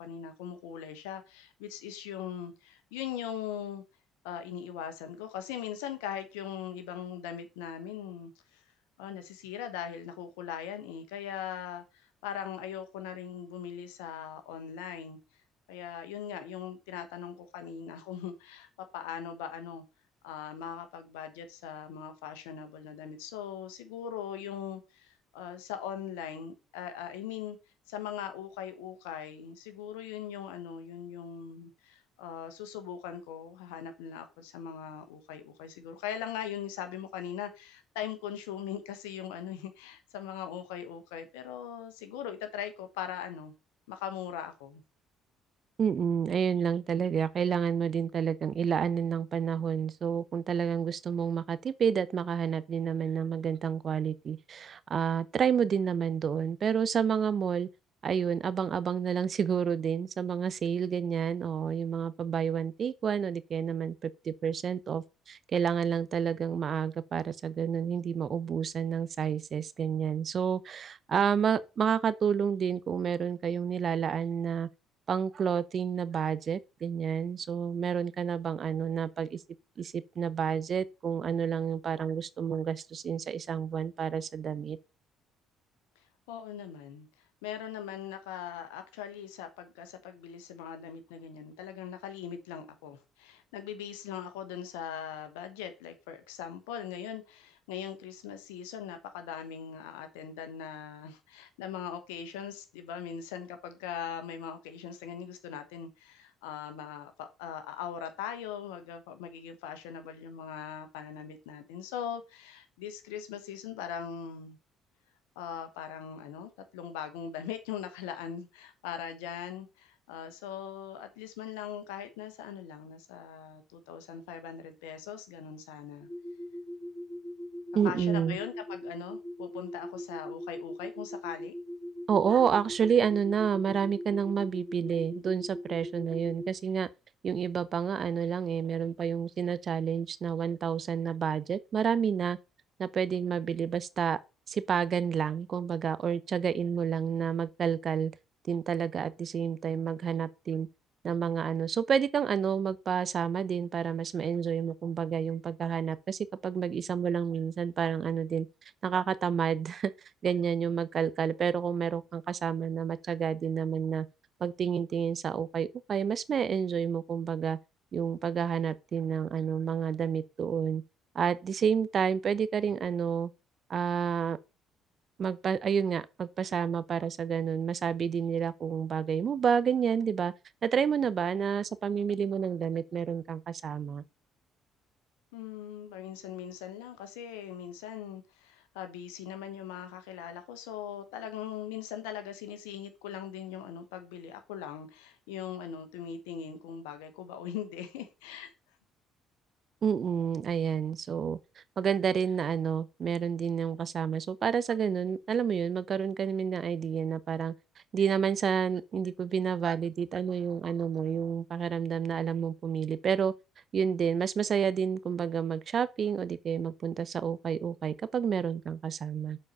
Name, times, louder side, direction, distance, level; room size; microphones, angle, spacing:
voice 1, 0.0-3.8 4.2-8.6 9.0-15.2 15.7-18.7 18.9-19.8 20.2-27.6 27.9-43.5 43.9-44.8 86.3-87.1 87.4-114.6 115.3-126.1 127.8-131.5 185.3-198.5, left 9 dB, 80° left, 1.2 m, -40 dB
voice 2, 45.8-57.7 58.0-74.7 75.1-79.4 79.8-84.8 127.7-128.4 132.1-136.9 137.2-142.4 142.8-144.2 144.5-148.1 148.5-150.7 151.0-158.5 158.8-159.9 160.2-164.1 164.4-167.6 167.9-170.8 171.1-173.3 173.7-174.4 175.2-180.3 180.6-184.0 199.8-201.4 201.8-207.5 207.9-213.3 213.7-219.4, right 7 dB, 50° right, 0.7 m, -30 dB
sound 1, 126.0-136.5, equal, 15° left, 1.4 m, -41 dB
7.2 x 4.4 x 5.4 m
hypercardioid pair, 55°, 0 cm